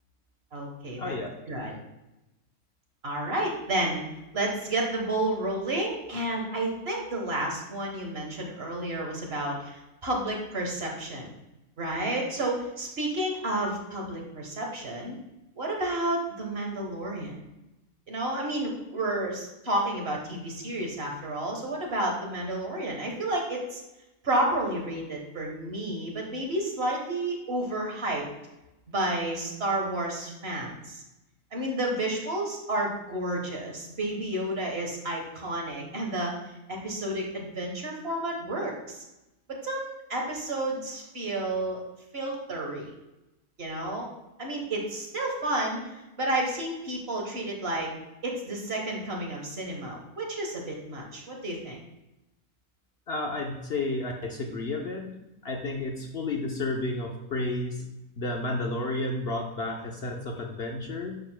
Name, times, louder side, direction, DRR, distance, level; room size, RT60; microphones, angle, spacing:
voice 1, 0.5-1.1 1.5-1.7 3.0-4.0 4.3-11.3 11.8-15.2 15.6-17.4 18.1-23.8 24.2-28.3 28.9-31.0 31.5-36.3 36.7-39.0 39.5-41.8 42.1-42.9 43.6-44.1 44.4-47.9 48.2-51.8, right 1 dB, 45° right, 0 dB, 1.5 m, -31 dB
voice 2, 53.1-55.2 55.4-57.9 58.2-61.2, left 2 dB, 50° left, 1 dB, 0.9 m, -31 dB
9.8 x 6.7 x 2.2 m, 0.97 s
omnidirectional pair, 1.5 m